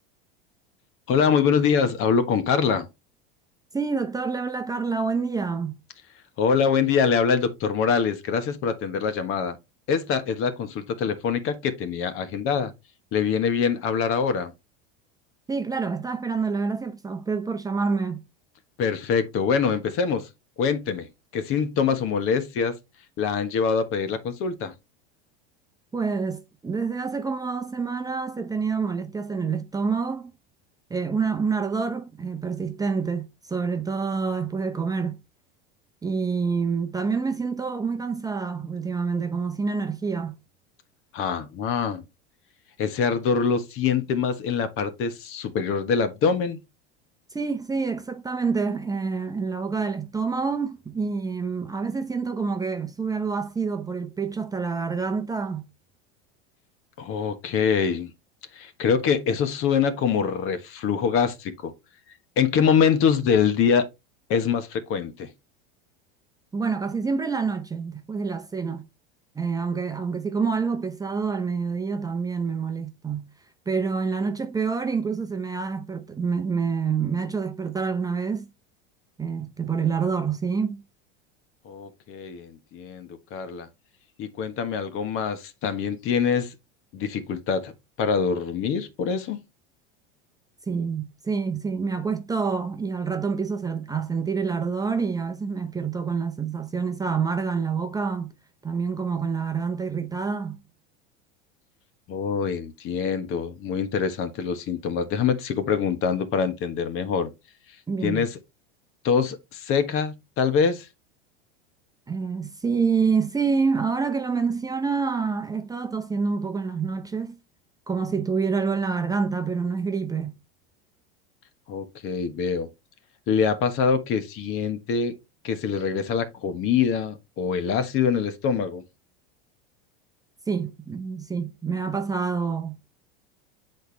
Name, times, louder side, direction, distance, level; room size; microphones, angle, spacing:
voice 1, 1.1-2.9 6.4-9.6 9.9-12.7 13.1-14.5 18.8-20.3 20.6-21.1 21.3-22.8 23.2-24.7 41.1-42.0 42.8-46.6 57.0-58.1 58.5-61.7 62.4-63.9 64.3-65.3 81.6-83.7 84.2-86.5 86.9-87.7 88.0-89.4 102.1-107.3 108.0-108.4 109.0-110.9 121.7-122.7 123.3-125.1 125.4-128.8, left 6 dB, 45° left, 1.3 m, -24 dB
voice 2, 3.7-5.8 15.5-18.2 25.9-30.3 30.9-35.2 36.0-40.4 47.3-55.7 66.5-68.8 69.3-73.3 73.7-78.5 79.2-80.8 90.7-98.3 98.6-100.6 107.9-108.3 112.1-117.4 117.9-120.3 130.5-132.9, right 5 dB, 15° right, 0.8 m, -27 dB
7.8 x 4.4 x 3.3 m
supercardioid pair, 110°, 29 cm